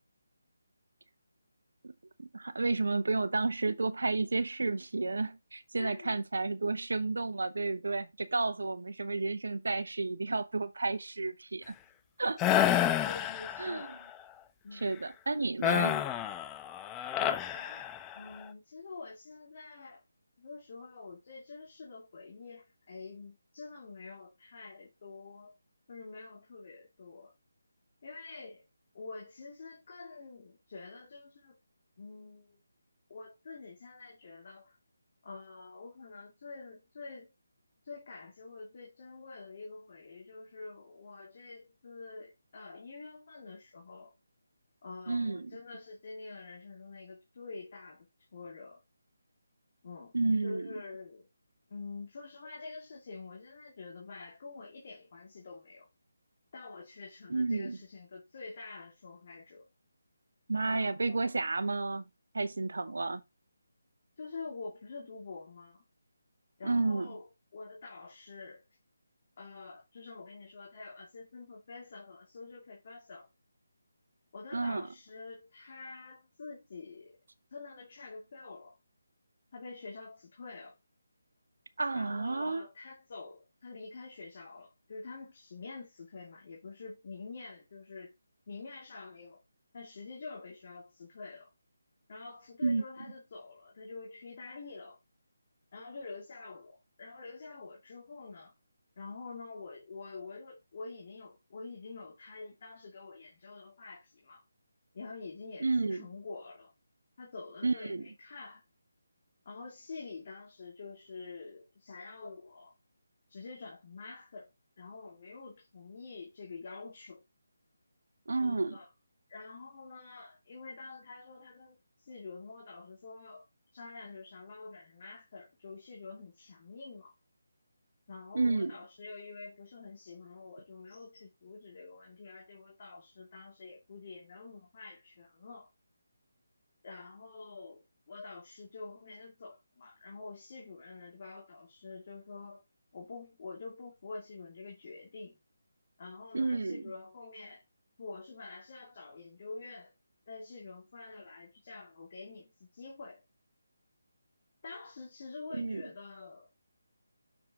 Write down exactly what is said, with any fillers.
为什么不用当时多拍一些视频？现在看起来是多生动啊，对不对？这告诉我们什么？人生在世一定要多拍视频。是的，那你呢？其实我现在说实话，我对真实的回忆还真的没有太多，就是没有特别多，因为我其实更觉得就是，嗯，我自己现在觉得，呃，我可能最最最感激或者最珍贵的一个回忆，就是我这次呃一月份的时候，呃，我真的是经历了人生中的一个最大的挫折，嗯，就嗯是，嗯，说实话，这个事情我现在觉得吧，跟我一点关系都没有，但我却成了这个嗯，事情的最大的受害者。妈呀，嗯，背锅侠吗？太心疼了。就是我不是读博吗？然嗯后我的导师，呃，就是我跟你说，他有 assistant professor 和 associate professor。我的导嗯师他自己他那个 track fail 了，他被学校辞退了，然啊，后他走了，他离开学校了，就是他们体面辞退嘛，也不是明面，就是明面上没有，但实际就是被学校辞退了。然后辞退之后他嗯就走了，他就去意大利了。然后就留下我，然后留下我之后呢，然后呢，我我我就我已经有我已经有他当时给我研究的话题嘛，然后已经也出嗯成果了，他走的时候也没嗯看，然后系里当时就是想要我直接转成 master，然后我没有同意这个要求。嗯呃，然后呢，因为当时他说他跟系主任跟我导师说商量，就是想把我转成 master，就系主任很强硬嘛。然后我嗯导师又因为不是很喜欢我，就没有去阻止这个问题，而且我导师当时也估计也没有什么话语权了。然后我导师就后面就走了嘛，然后我系主任呢就把我导师就说我不我就不服我系主任这个决定。然后呢，系主嗯任后面我是本来是要找研究院，但系主任忽然就来一句这样，我给你一次机会。当时其实会觉嗯得，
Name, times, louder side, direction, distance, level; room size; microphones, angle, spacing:
voice 1, 2.2-11.7 12.2-12.4 13.6-13.9 14.7-16.0 45.1-45.6 50.1-50.7 57.3-57.8 60.5-62.1 62.3-63.2 66.6-67.1 74.5-74.9 81.8-82.6 92.6-92.8 105.6-106.1 107.6-108.1 118.3-118.8 128.3-128.7 146.3-146.8 155.5-155.8, right 3 dB, 70° right, 0.7 m, -31 dB
voice 2, 5.8-6.2 13.0-14.0 14.6-14.9 17.2-17.9 18.1-20.0 20.4-25.6 25.9-27.3 28.0-28.6 28.9-31.6 32.0-32.6 33.1-34.8 35.2-37.3 37.8-44.1 44.8-48.1 48.3-48.8 49.8-50.1 50.4-51.3 51.7-55.9 56.5-59.7 60.6-61.3 62.8-62.9 64.2-65.8 66.6-68.6 69.4-73.3 74.3-77.2 77.5-78.8 79.5-80.7 81.9-88.1 88.5-89.4 89.7-91.5 92.1-95.0 95.7-98.5 99.0-104.4 104.9-106.7 107.2-108.6 109.4-112.7 113.3-114.5 114.8-117.2 118.3-118.9 119.3-121.8 122.1-123.4 123.7-127.1 128.1-135.7 136.8-142.6 142.9-145.4 146.0-147.6 148.0-149.9 150.3-153.2 154.6-156.5, left 3 dB, 45° left, 2.4 m, -47 dB
sound 1, 12.4-14.0 15.6-18.3, left 11 dB, 15° left, 0.4 m, -30 dB
6.4 x 6.3 x 2.9 m
figure-of-eight pair, 155°, 0 cm